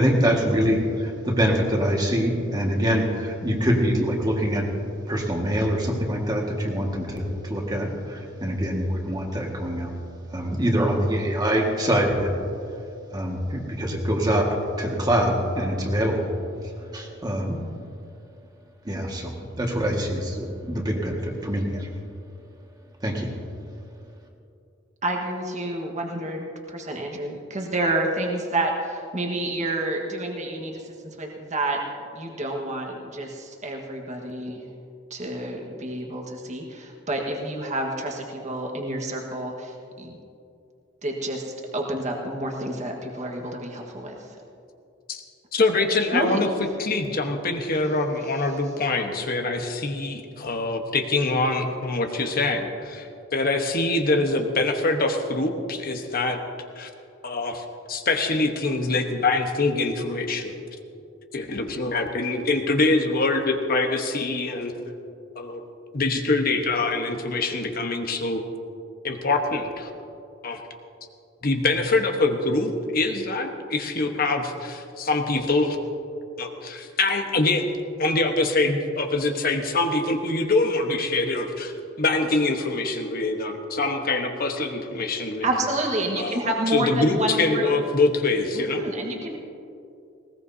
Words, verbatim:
I think that's really the benefit that I see. And again, you could be like looking at personal mail or something like that that you want them to, to look at. And again, you wouldn't want that going up um, either on the A I side of it, um, because it goes up to the cloud and it's available. Um, yeah, so that's what I see as the, the big benefit for me. Thank you. I agree with you one hundred percent, Andrew, because there are things that maybe you're doing that you need assistance with that you don't want just everybody to be able to see. But if you have trusted people in your circle, it just opens up more things that people are able to be helpful with. So, Rachel, I want to quickly jump in here on one or two points where I see, uh, taking on from what you said, where I see there is a benefit of groups is that, uh, especially things like banking information. Okay, looking at in, in today's world with privacy and uh, digital data and information becoming so important, uh, the benefit of a group is that if you have some people, uh, and again, on the opposite, opposite side, some people who you don't want to share your banking information with or some kind of personal information with. Absolutely, and you can have more so than one group. So the groups can work both ways, you know. And you can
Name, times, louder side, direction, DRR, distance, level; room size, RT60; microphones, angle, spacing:
voice 1, 0.0-4.7 5.1-9.9 10.3-12.3 13.1-16.3 16.6-17.6 18.8-21.9 23.0-23.4, equal, 20° right, 0 dB, 1.8 m, -24 dB
voice 2, 25.0-31.8 32.1-34.6 35.1-40.2 41.0-44.4 46.1-46.4 85.4-87.7 88.5-89.3, right 1 dB, 35° right, 0 dB, 1.5 m, -29 dB
voice 3, 45.5-56.4 56.8-56.9 57.2-60.6 61.3-64.7 65.3-65.6 65.9-68.4 69.0-69.9 70.4-70.6 71.4-75.8 76.4-77.7 78.0-85.5 86.2-86.4 86.7-88.8, left 3 dB, 50° left, 4 dB, 1.2 m, -24 dB
20.0 x 19.0 x 2.8 m, 2.6 s
head